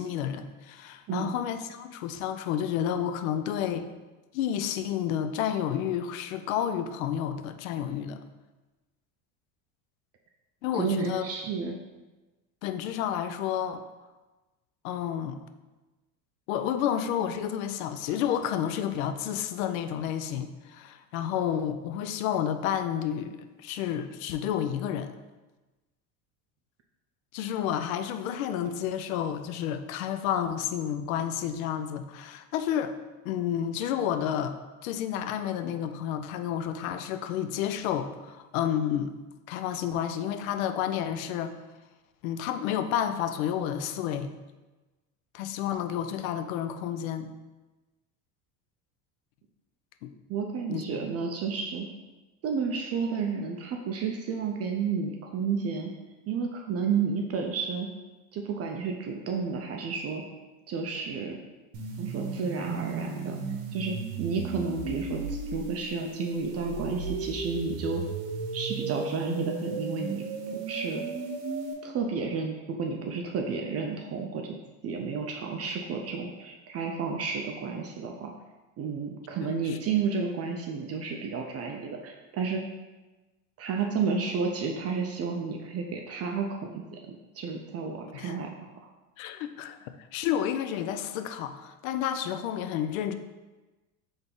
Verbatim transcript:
密的人。然后后面相处相处，我就觉得我可能对异性的占有欲是高于朋友的占有欲的，因为我觉嗯，得是，本质上来说，嗯，我我也不能说我是一个特别小气，就我可能是一个比较自私的那种类型，然后我会希望我的伴侣是只对我一个人，就是我还是不太能接受就是开放性关系这样子，但是嗯，其实我的最近在暧昧的那个朋友，他跟我说他是可以接受嗯开放性关系，因为他的观点是，嗯，他没有办法左右我的思维，他希望能给我最大的个人空间。我感觉呢，就是这么说的人，他不是希望给你空间，因为可能你本身就不管你是主动的，还是说就是怎么说自然而然的，就是你可能比如说，如果是要进入一段关系，其实你就是比较专一的，可能因为你不是特别认，如果你不是特别认同，或者自己也没有尝试过这种开放式的关系的话。嗯，可能你进入这个关系，你就是比较专一的，但是他这么说，其实他是希望你可以给他空间的，就是在我看来的话，是我一开始也在思考，但他其实后面很认真。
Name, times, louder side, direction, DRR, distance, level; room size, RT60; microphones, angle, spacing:
voice 1, 0.0-3.9 4.3-8.2 10.6-11.3 12.6-13.8 14.8-15.4 16.5-25.1 27.3-33.0 33.2-39.2 39.5-41.6 42.2-44.3 45.3-47.3 50.0-50.1 50.7-51.0 79.6-79.8 88.1-88.4 89.2-93.1, left 9 dB, 85° left, 9 dB, 0.5 m, -30 dB
voice 2, 10.7-11.8 50.3-51.9 52.4-55.9 56.3-57.9 58.3-60.2 60.7-61.4 62.0-63.4 63.7-68.0 68.5-70.2 70.5-71.1 71.8-74.6 74.8-78.3 78.8-82.6 83.6-88.7, right 5 dB, 40° right, 2 dB, 0.5 m, -31 dB
sound 1, 61.7-71.7, right 4 dB, 65° right, 1.0 m, -35 dB
4.0 x 3.4 x 3.8 m, 1.2 s
supercardioid pair, 95°, 40 cm